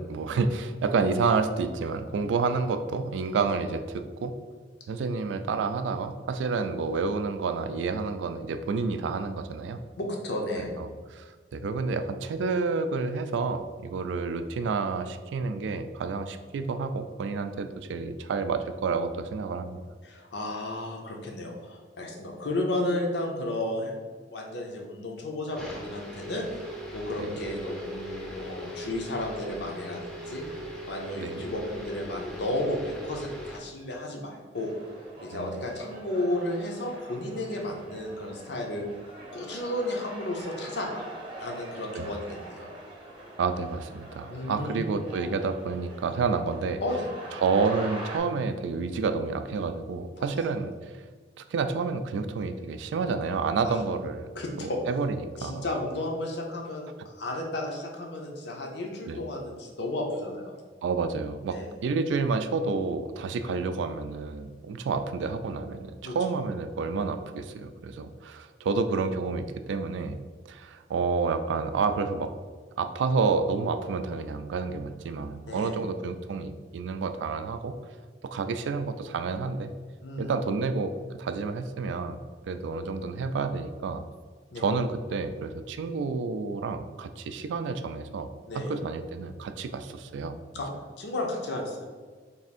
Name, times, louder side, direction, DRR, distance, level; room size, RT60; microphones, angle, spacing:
voice 1, 0.0-4.4 4.9-9.8 10.8-10.9 11.1-11.2 11.5-19.8 27.2-27.4 31.2-31.4 35.3-35.6 41.9-42.1 43.4-46.8 47.3-50.8 51.4-54.3 54.6-55.7 59.1-59.2 60.8-70.2 70.5-72.3 72.8-77.8 78.2-79.7 80.2-82.2 82.5-84.0 84.6-88.3 88.5-90.4, right 4 dB, 75° right, 9 dB, 0.3 m, -29 dB
voice 2, 10.0-10.7 20.0-23.9 24.3-26.7 26.9-30.5 30.9-34.7 35.2-38.8 39.3-41.1 41.4-42.7 44.3-44.9 46.8-47.1 50.2-50.4 53.6-53.8 54.3-54.8 55.4-60.5 61.5-61.7 66.0-66.2 75.5-75.8 80.0-80.3 84.5-84.6 88.5-88.8 90.5-90.7 91.0-91.9, left 1 dB, 65° left, 1 dB, 0.7 m, -33 dB
sound 1, 25.5-33.6, equal, ahead, 0.6 m, -40 dB
sound 2, 34.5-48.2, right 1 dB, 30° right, 0.8 m, -44 dB
3.4 x 2.5 x 4.1 m, 1.5 s
head